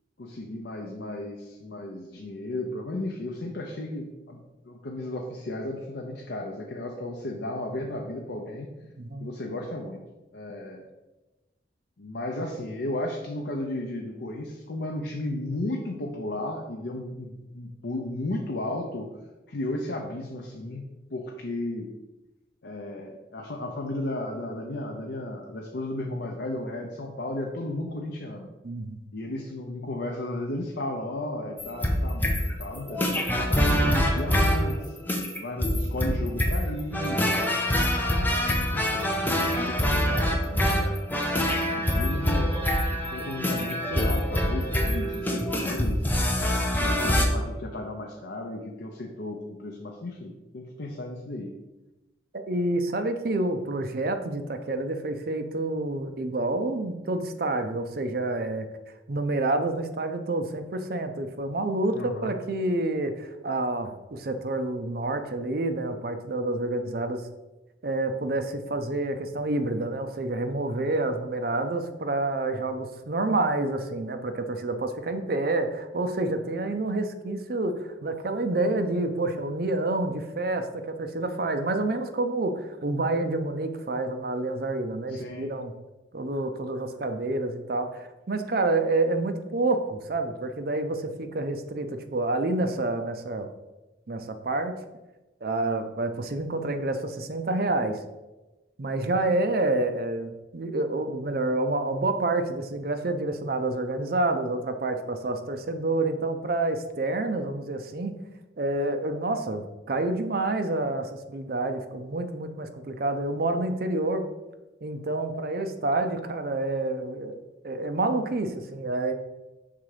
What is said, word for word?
conseguir mais, mais, mais dinheiro, mas enfim, eu sempre achei camisas oficiais absurdamente caras. É aquele negócio para você dar uma vez na vida para alguém uhum. que você gosta muito. É... Mas assim, eu acho que no caso de, de, do Corinthians, como era um time muito popular e deu um, um pulo muito alto, criou esse abismo assim, porque é, a, a família da, da, da, minha, da, minha, da esposa do meu irmão mais velho é de São Paulo e é todo mundo corintiano. Uhum. E eles, em conversas, às vezes eles falam, ó, oh, é, tá, tá, tá, tá, vai, escolhe o jogo pra ir. Quer pagar mais caro e que tem um setor com preço mais, enfim, tem que pensar nisso daí. E sabe que o projeto de Itaquera foi feito igual todo estádio, ou seja, é, numerados no estádio todo, cem por cento. E foi uma luta uhum. para que ah, o setor norte ali, né, a parte das organizadas, é, pudesse fazer a questão híbrida, né, ou seja, remover as numeradas para jogos normais, assim, né, para que a torcida possa ficar em pé, ou seja, tem aí um resquício daquela ideia de, poxa, união, de festa que a torcida faz, mais ou menos como o Bayern de Munique faz na Allianz Arena, né, eles tiram todo, todas as cadeiras e tal, mas, cara, é, é muito pouco, sabe, porque daí você fica restrito, tipo, ali nessa, nessa, nessa parte, ah, é possível encontrar ingresso a sessenta reais, mas já é, é ou melhor, uma, uma boa parte desses ingressos já é direcionado às organizadas, outra parte para sócio torcedor, então para externos, vamos dizer assim, é, nossa, caiu demais a acessibilidade, ficou muito, muito mais complicado. Eu moro no interior, então para ir ao estádio, cara, é, é, é maluquice, assim, é,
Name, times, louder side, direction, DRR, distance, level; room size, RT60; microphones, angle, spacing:
voice 1, 0.2-8.7 9.2-10.0 10.3-10.9 12.0-19.1 19.5-20.8 21.1-21.9 22.6-28.5 29.1-34.9 35.4-37.3 37.9-41.0 41.3-42.6 42.9-46.0 46.8-51.5 61.9-62.3 85.1-85.5, left 1 dB, 70° left, 1 dB, 0.6 m, -34 dB
voice 2, 9.0-9.3 28.6-29.0 52.5-58.7 59.1-67.2 67.8-85.7 86.1-93.5 94.1-94.8 95.4-98.0 98.8-108.1 108.6-114.2 114.8-117.4 117.6-119.1, right 2 dB, 50° right, 7 dB, 0.5 m, -28 dB
sound 1, 31.6-47.3, equal, 10° left, 0.6 m, -25 dB
5.6 x 3.7 x 4.8 m, 1.1 s
head